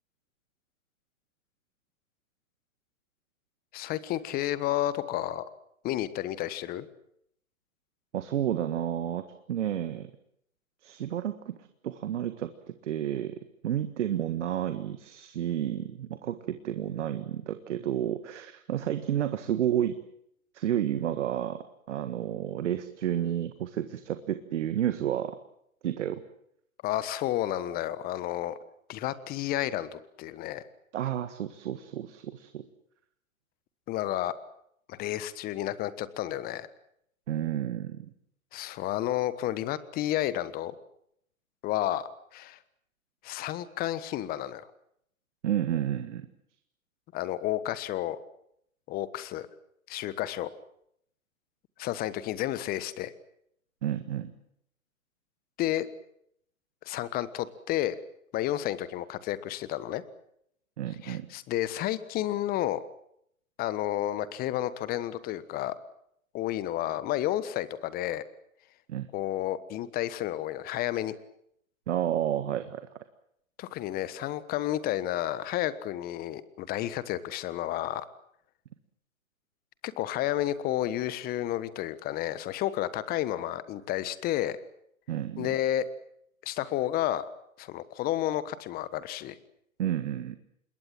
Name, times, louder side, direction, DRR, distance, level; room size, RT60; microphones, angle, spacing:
voice 1, 3.7-5.4 5.8-6.9 26.8-28.6 28.9-30.7 33.9-34.3 34.9-36.7 38.5-40.7 41.6-42.6 43.2-44.7 47.1-48.2 48.9-49.5 49.9-50.5 51.8-53.1 55.6-55.9 56.8-58.0 58.3-60.0 61.0-62.8 63.6-65.7 66.3-68.2 69.1-71.2 73.6-78.0 79.8-84.6 85.4-85.9 86.4-87.2 87.6-89.4, left 13 dB, 20° left, 16 dB, 1.3 m, -31 dB
voice 2, 8.1-9.2 9.5-10.1 10.8-11.5 11.8-12.5 12.8-20.0 20.5-25.4 25.8-26.2 30.9-32.6 37.3-38.1 45.4-46.3 53.8-54.3 60.8-61.3 68.9-69.1 71.9-72.9 85.1-85.5 89.8-90.4, right 10 dB, 55° right, 10 dB, 1.7 m, -31 dB
26.5 x 21.5 x 7.6 m, 0.72 s
hypercardioid pair, 130°, 42 cm